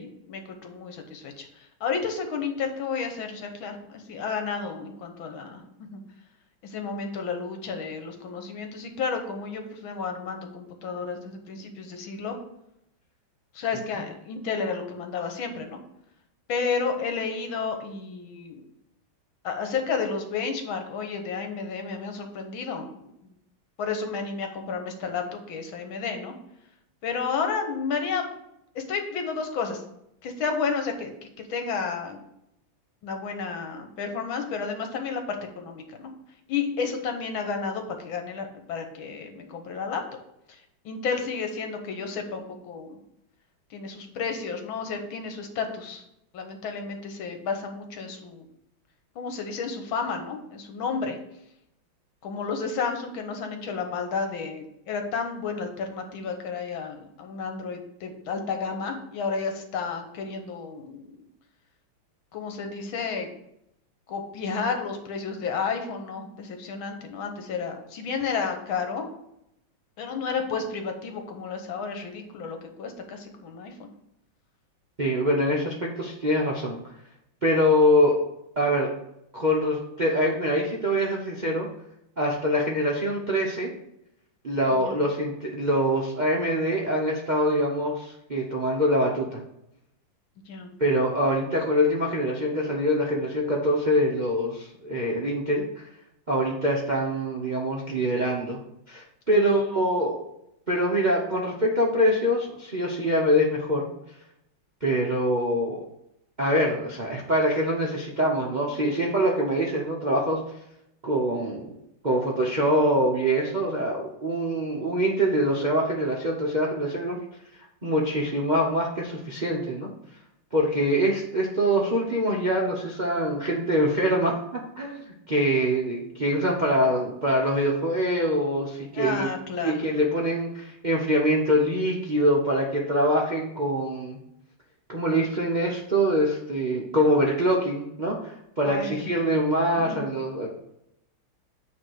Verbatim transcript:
me encuentro muy satisfecha. Ahorita estoy con Intel, ¿qué voy a hacer? O sea, claro, así, ha ganado en cuanto a la, ese momento la lucha de los conocimientos. Y claro, como yo pues vengo armando computadoras desde principios de siglo, sabes que Intel era lo que mandaba siempre, ¿no? Pero he leído y acerca de los benchmark, oye, de A M D me han sorprendido. Por eso me animé a comprarme esta laptop que es A M D, ¿no? Pero ahora, María, estoy viendo dos cosas. Que esté bueno, o sea, que, que, que tenga una buena performance, pero además también la parte económica, ¿no? Y eso también ha ganado para que, gane la, para que me compre la laptop. Intel sigue siendo, que yo sepa un poco, tiene sus precios, ¿no? O sea, tiene su estatus. Lamentablemente se basa mucho en su, ¿cómo se dice? En su fama, ¿no? En su nombre. Como los de Samsung, que nos han hecho la maldad de, era tan buena alternativa que era ya a un Android de alta gama, y ahora ya se está queriendo, ¿cómo se dice? Copiar los precios de iPhone, ¿no? Decepcionante, ¿no? Antes era, si bien era caro, pero no era pues privativo como lo es ahora, es ridículo lo que cuesta, casi como un iPhone. Sí, bueno, en ese aspecto sí tienes razón. Pero, a ver, con, te, ahí, mira, ahí sí te voy a ser sincero. Hasta la generación trece, lo, los, los A M D han estado, digamos, eh, tomando la batuta. Yeah. Pero ahorita con la última generación que ha salido, la generación catorce de los eh, de Intel, ahorita están, digamos, liderando. Pero, pero mira, con respecto a precios, sí o sí A M D es mejor. Pero, a ver, o sea, es para que lo necesitamos, ¿no? Si, si es para lo que me dicen, ¿no? Trabajos con... con Photoshop y eso, o sea, un, un Intel de doceava generación, tercera generación, muchísimo más, más que suficiente, ¿no? Porque es, estos últimos ya nos usan gente enferma que, que usan para, para los videojuegos y que, ah, claro. y que le ponen enfriamiento líquido para que trabajen con, ¿cómo le dicen esto? Este, como overclocking, ¿no? Para exigirle más a los...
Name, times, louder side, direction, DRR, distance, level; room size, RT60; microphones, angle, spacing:
voice 1, 0.0-1.5 1.8-5.6 5.9-6.0 6.7-12.4 13.6-15.8 16.5-18.6 19.4-23.1 23.8-26.4 27.0-28.3 28.8-29.8 30.2-31.1 31.4-32.2 33.0-36.1 36.5-40.0 40.9-43.0 43.7-46.0 46.3-48.5 49.2-51.2 52.2-61.2 62.3-63.3 64.1-69.1 70.0-73.9 84.8-85.0 90.5-90.7 99.3-99.6 128.9-129.8 138.6-139.3 139.8-140.1, left 5 dB, 75° left, 4 dB, 1.8 m, -31 dB
voice 2, 75.0-76.8 77.4-78.2 78.6-78.9 79.3-81.7 82.2-83.7 84.4-89.4 90.8-95.9 96.3-98.6 98.9-100.3 100.7-103.9 104.8-105.8 106.4-110.4 111.0-111.7 112.0-117.2 117.8-119.9 120.5-129.3 129.6-134.2 134.9-140.5, equal, 40° right, -2 dB, 0.6 m, -24 dB
9.1 x 3.4 x 6.3 m, 0.81 s
omnidirectional pair, 2.2 m